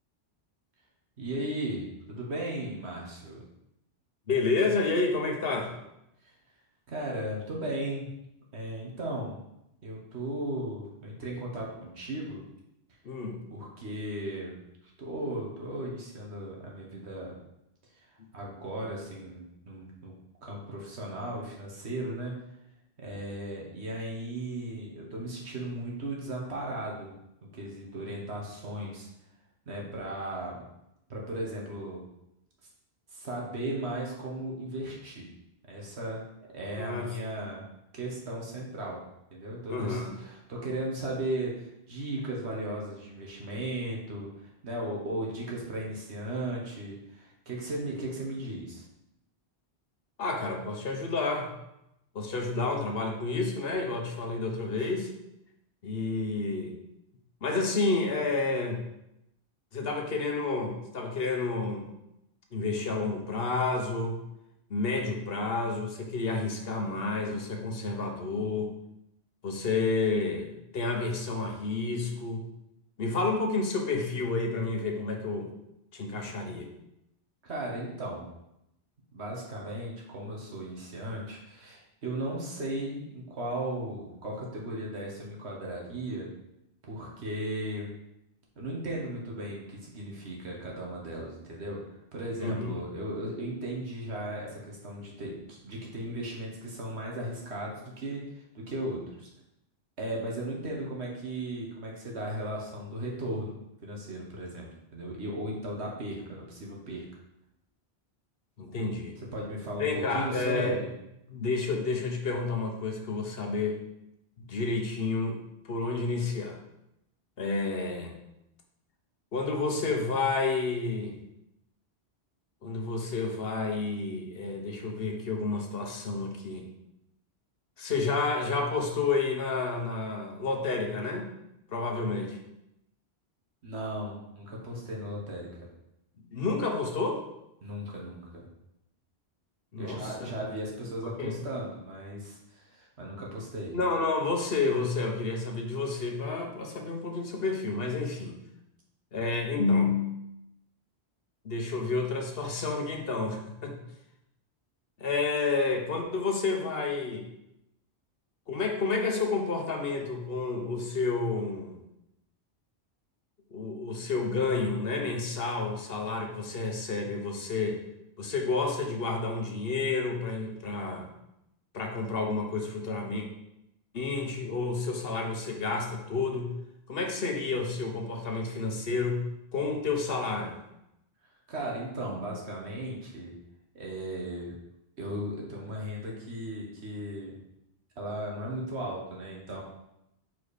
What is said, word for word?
E aí, tudo bem, Márcio? Beleza? E aí, como é que tá? Cara, tô bem. É, então, eu tô, eu entrei em contato contigo Hum, porque tô, tô iniciando a minha vida agora, assim, no, no campo profissional e financeiro, né? É, e aí eu tô me sentindo muito desamparado no quesito orientações, né? Para, para, por exemplo, s- saber mais como investir. Essa é a ah, minha questão central, entendeu? Tô, nesse- aham. tô querendo saber dicas valiosas de investimento, né? Ou, ou dicas para iniciante. O que que você me, que que você me diz? Ah, cara, posso te ajudar. Posso te ajudar, eu trabalho com isso, né? Igual eu te falei da outra vez. E... Mas assim, é, você estava querendo, você tava querendo investir a longo prazo, médio prazo, você queria arriscar mais, você é conservador, você tem aversão a risco. Me fala um pouquinho do seu perfil aí para mim ver como é que eu te encaixaria. Cara, então, basicamente, como eu sou iniciante, eu não sei em qual, qual categoria dessa eu me enquadraria, porque eu não entendo muito bem o que significa cada uma delas, entendeu? Por exemplo, Uhum. eu, eu, eu entendi já essa questão de ter, de que tem investimentos que são mais arriscados do que, do que outros. É, mas eu não entendo como é que, como é que se dá a relação do retorno financeiro, por exemplo, entendeu? E, ou então da perca, da possível perca. Entendi. Você pode me falar um Vem cá, pouquinho é, sobre? deixa, eu- deixa eu te perguntar uma coisa que eu vou saber direitinho por onde iniciar. É, quando você vai, quando você vai, é, deixa eu ver aqui alguma situação aqui. Você já, já apostou aí na, na lotérica, né? Provavelmente. Não, nunca postei na lotérica. Nunca apostou? Nunca, nunca. Eu já, Nossa, já vi as pessoas ok. apostando, mas, mas nunca postei. Não, não, você, você, eu queria saber de você para saber um pouquinho do seu perfil, mas enfim. É, então. Deixa eu ver outra situação aqui então. É, quando você vai. Como é, como é que é seu comportamento com o seu, o, o seu ganho, né, mensal, o salário que você recebe? Você, você gosta de guardar um dinheiro para para comprar alguma coisa futuramente? Ou o seu salário você gasta todo? Como é que seria o seu comportamento financeiro com o teu salário? Cara, então, basicamente, é, eu, eu tenho uma renda que, que ela não é muito alta, né? Então,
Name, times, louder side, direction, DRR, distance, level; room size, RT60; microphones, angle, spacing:
voice 1, 1.2-3.4 6.9-8.1 8.5-9.4 9.8-12.4 13.5-14.6 15.0-17.3 18.0-18.1 18.3-20.1 20.4-22.3 23.0-27.1 27.5-29.1 29.7-30.6 31.1-32.0 33.1-35.3 35.7-36.2 36.5-37.6 37.9-39.0 39.3-48.8 54.8-54.9 77.4-78.3 79.1-86.3 86.8-87.9 88.6-91.8 92.1-99.3 100.0-103.5 103.8-107.0 109.2-110.9 133.6-135.5 137.6-138.5 139.8-143.8 181.5-183.3 183.7-184.5 185.0-187.4 188.0-189.6, right 1 dB, 80° right, -2 dB, 1.6 m, -36 dB
voice 2, 4.3-5.8 13.0-13.4 36.8-37.1 39.7-40.1 50.2-51.5 52.1-55.1 55.8-56.8 57.4-58.8 59.7-61.9 62.5-64.2 64.7-68.7 69.4-72.5 73.0-75.5 75.9-76.7 92.4-92.8 108.6-109.1 109.8-110.8 111.3-113.8 114.4-115.4 115.7-116.6 117.4-118.1 119.3-121.2 122.6-126.7 127.8-131.3 131.7-132.4 136.3-137.2 139.7-140.3 141.0-141.4 143.7-148.4 149.1-150.2 151.4-153.8 155.0-157.3 158.5-161.8 163.5-167.8 168.2-171.1 171.7-173.3 173.9-176.5 176.9-179.2 179.5-180.6, left 3 dB, 65° left, 3 dB, 1.1 m, -30 dB
4.6 x 4.5 x 4.9 m, 0.84 s
omnidirectional pair, 1.1 m